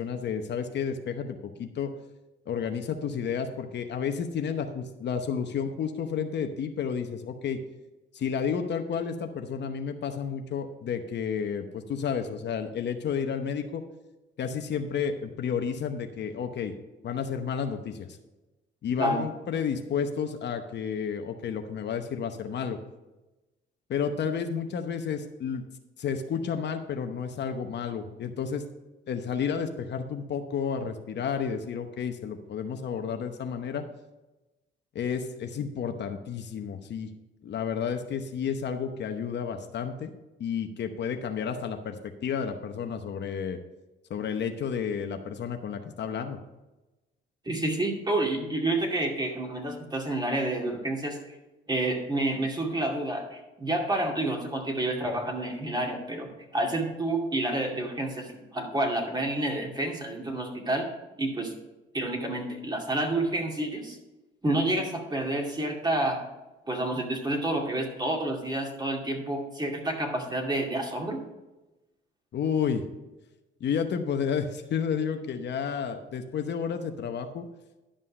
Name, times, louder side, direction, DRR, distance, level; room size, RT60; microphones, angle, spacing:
voice 1, 0.0-1.9 2.5-7.6 8.1-13.8 14.4-16.7 17.0-18.1 18.8-22.8 23.9-25.6 26.0-28.6 29.1-33.8 34.9-37.1 37.4-40.1 40.4-42.0 42.2-43.6 44.1-46.4 72.3-72.8 73.6-77.4, left 7 dB, 60° left, 6 dB, 0.9 m, -31 dB
voice 2, 47.5-51.2 51.7-60.9 61.2-61.5 61.9-64.0 64.4-66.2 66.7-71.2, right 1 dB, 20° right, 1 dB, 2.4 m, -29 dB
11.5 x 5.5 x 5.3 m, 1.0 s
cardioid pair, 90°, 20 cm